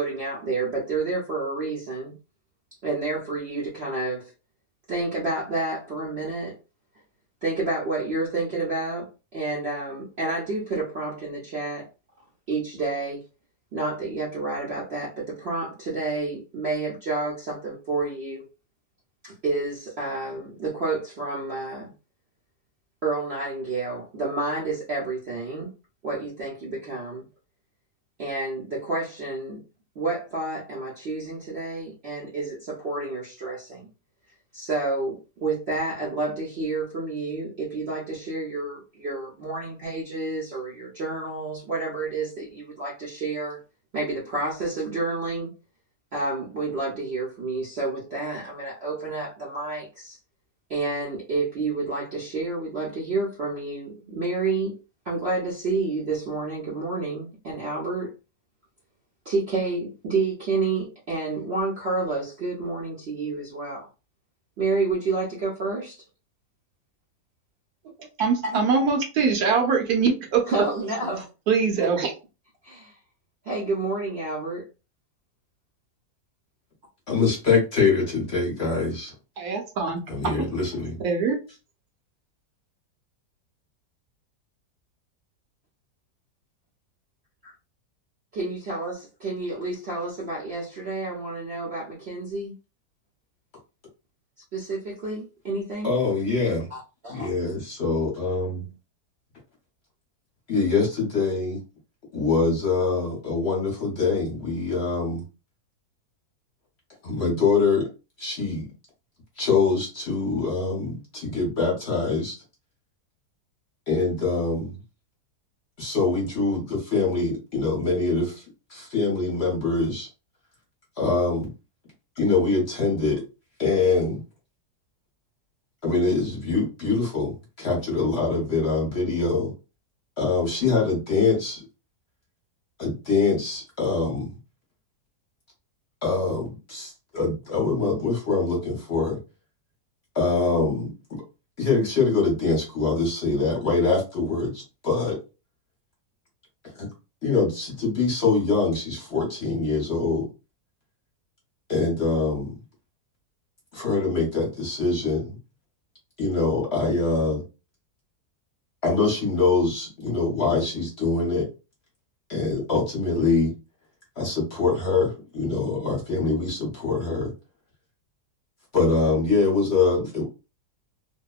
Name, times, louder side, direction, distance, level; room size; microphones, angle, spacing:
voice 1, 0.0-2.1 2.8-4.3 4.9-6.6 7.4-11.9 12.5-13.2 13.7-18.4 19.2-21.9 23.0-25.7 26.0-27.2 28.2-29.6 30.0-33.8 34.5-43.6 43.9-45.5 46.1-50.2 50.7-54.7 55.0-58.1 59.2-63.9 64.6-66.0 68.4-68.6 70.5-71.3 71.8-71.9 72.6-72.9 73.4-74.6 87.4-87.5 88.3-92.5 94.5-95.9 96.7-97.3, right 3 dB, 55° right, 0.7 m, -29 dB
voice 2, 68.2-70.5 71.5-72.1 79.4-80.0 81.0-81.4, right 5 dB, 70° right, 1.0 m, -23 dB
voice 3, 77.1-79.1 80.1-81.0 95.8-96.7 97.1-98.7 100.5-101.6 102.1-105.2 107.0-107.8 108.2-108.6 109.4-112.4 113.9-114.8 115.8-118.4 118.7-120.1 121.0-121.5 122.2-123.2 123.6-124.2 125.8-127.3 127.6-129.5 130.2-131.6 132.8-134.3 136.0-139.2 140.1-140.9 141.6-145.2 146.8-146.9 147.2-150.3 151.7-152.5 153.7-155.3 156.2-157.4 158.8-161.4 162.3-163.5 164.2-167.3 168.7-170.2, left 4 dB, 45° left, 1.0 m, -24 dB
2.8 x 2.1 x 2.3 m
omnidirectional pair, 1.8 m